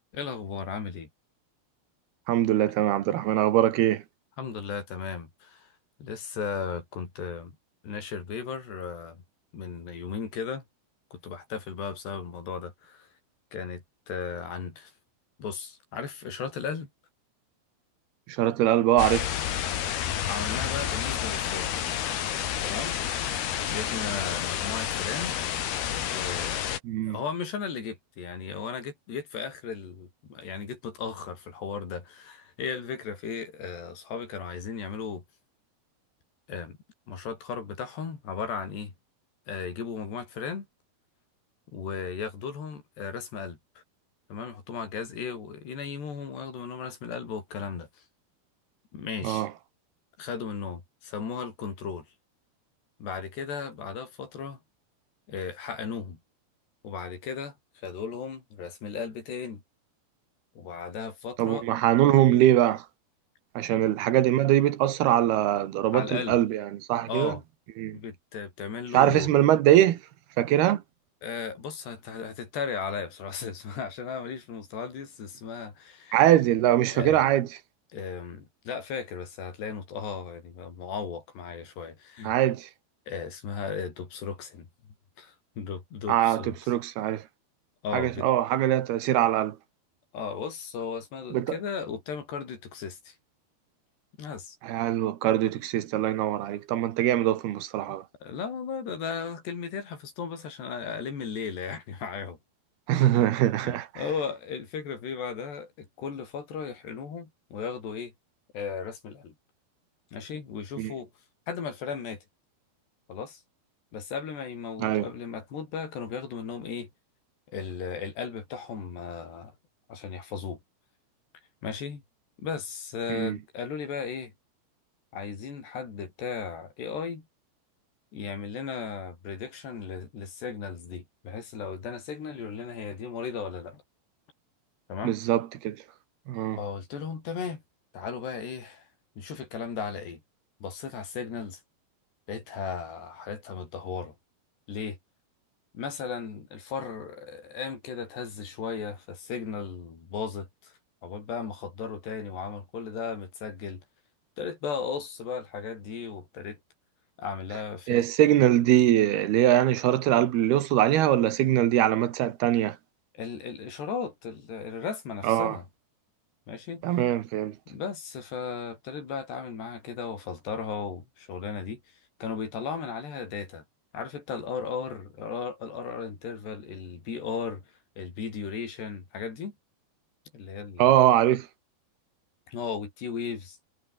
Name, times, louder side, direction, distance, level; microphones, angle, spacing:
voice 1, 0.1-1.1 4.4-5.7 6.0-7.6 7.8-9.2 9.5-10.6 11.1-13.1 13.5-14.9 15.4-16.9 19.8-19.9 20.3-21.8 22.6-23.0 23.6-25.4 26.1-26.8 27.1-35.2 36.5-36.8 37.1-38.9 39.5-40.7 41.7-43.6 44.3-47.9 48.9-49.5 50.2-52.1 53.0-54.6 55.3-56.2 56.8-59.6 60.6-61.7 65.9-66.4 67.1-67.4 67.9-69.3 71.2-76.2 76.9-77.3 77.9-82.3 83.1-84.7 85.2-86.7 87.8-88.3 90.1-93.2 94.2-94.6 98.2-102.4 103.0-103.3 103.6-108.1 108.5-109.4 110.1-111.1 111.5-112.2 113.1-113.4 113.9-116.9 117.5-119.5 119.9-120.6 121.6-122.0 122.4-124.3 125.1-127.3 128.1-133.8 134.9-135.1 136.6-137.6 137.9-138.9 139.2-140.2 140.6-141.6 142.3-144.2 144.7-145.0 145.7-150.7 151.0-153.8 154.4-156.6 157.2-158.0 163.2-165.7 166.5-167.0 167.7-171.8 172.2-173.6 173.9-177.6 178.0-179.5 180.3-180.8 182.5-183.6, left 6 dB, 90° left, 7.0 m, -36 dB
voice 2, 2.3-4.0 18.3-19.3 26.8-27.2 49.2-49.5 61.4-62.8 63.6-67.4 67.8-68.0 68.9-70.0 70.4-70.8 76.1-77.5 82.2-82.7 86.1-87.2 87.9-89.6 91.3-91.5 94.6-98.0 102.9-103.9 110.8-110.9 114.8-115.1 123.1-123.4 135.0-135.8 136.3-136.6 157.9-162.8 165.2-165.6 166.8-167.6 180.8-181.5, right 13 dB, 75° right, 3.3 m, -22 dB
sound 1, 19.0-26.8, left 10 dB, 70° left, 4.0 m, -30 dB
omnidirectional pair, 4.7 m